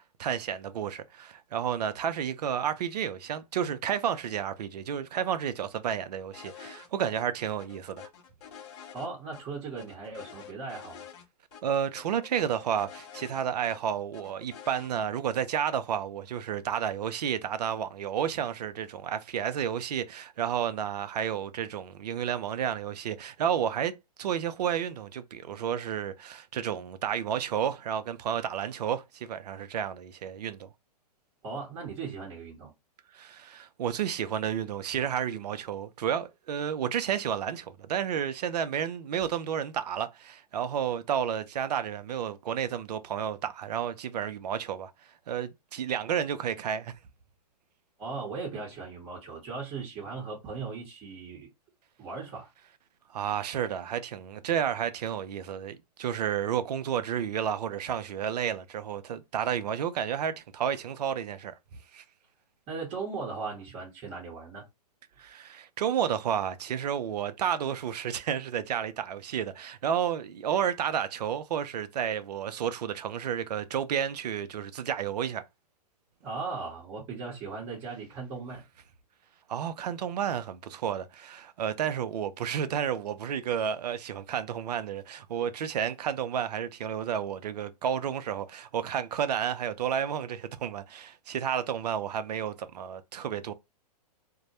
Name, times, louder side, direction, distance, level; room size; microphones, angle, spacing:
voice 1, 0.0-8.1 11.6-30.7 33.1-44.9 45.3-46.9 53.1-61.5 61.9-62.0 65.2-75.4 79.5-93.5, right 9 dB, 75° right, 0.4 m, -31 dB
sound 1, 6.3-6.9 7.1-7.2 7.6-9.4 9.8-11.2 11.5-11.6 11.9-13.8 14.1-14.9, left 8 dB, 45° left, 0.6 m, -47 dB
voice 2, 8.9-11.0 31.4-32.7 48.0-51.5 52.0-52.5 62.7-64.6 76.2-78.6, right 4 dB, 25° right, 0.8 m, -38 dB
2.1 x 2.0 x 2.7 m
hypercardioid pair, 120°, 21 cm